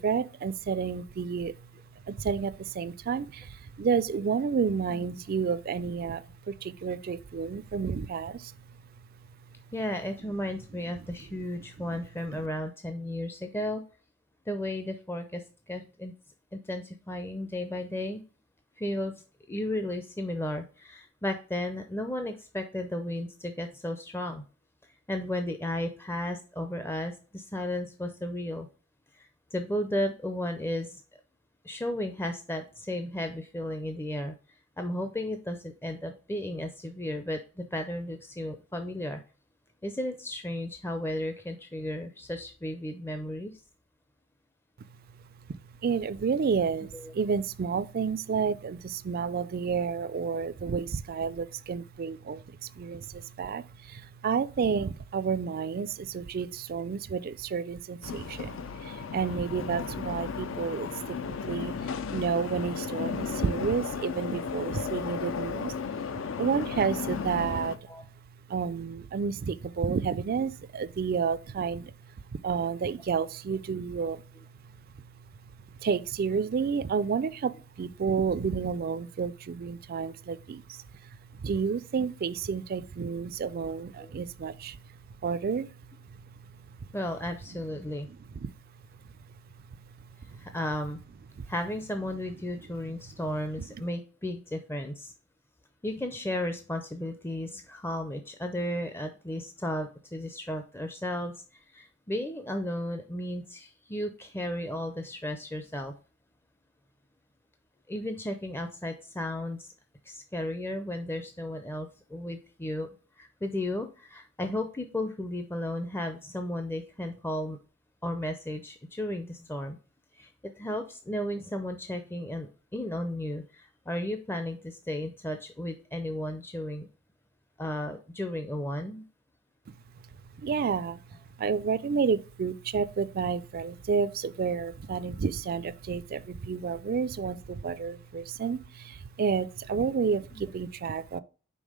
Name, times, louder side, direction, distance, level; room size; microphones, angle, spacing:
voice 1, 0.0-1.7 2.1-8.5 11.8-12.0 12.3-12.4 45.5-65.7 66.4-67.8 68.5-71.9 72.3-74.2 75.8-81.1 81.4-84.8 85.2-85.7 86.1-86.3 88.4-88.5 90.2-90.4 91.4-91.5 130.4-131.0 131.4-141.2, right 6 dB, 50° right, 0.3 m, -30 dB
voice 2, 4.9-5.2 9.7-13.8 14.5-16.1 16.5-18.2 18.8-19.1 19.5-24.4 25.1-28.7 29.2-31.0 31.6-34.3 34.8-39.2 39.8-43.5 46.9-47.2 50.2-50.4 55.7-55.8 62.7-62.8 64.0-64.1 67.9-68.1 74.3-74.4 77.5-77.6 79.0-79.1 82.0-82.2 84.0-84.1 86.9-88.1 90.4-91.0 91.5-95.1 95.8-105.9 107.9-109.7 110.1-117.6 118.0-119.8 120.2-120.3 120.6-126.9 127.6-129.0 131.1-131.2 140.3-140.5, left 1 dB, 10° left, 0.5 m, -34 dB
sound 1, 58.0-67.8, left 6 dB, 70° left, 0.4 m, -34 dB
5.4 x 3.6 x 4.9 m
head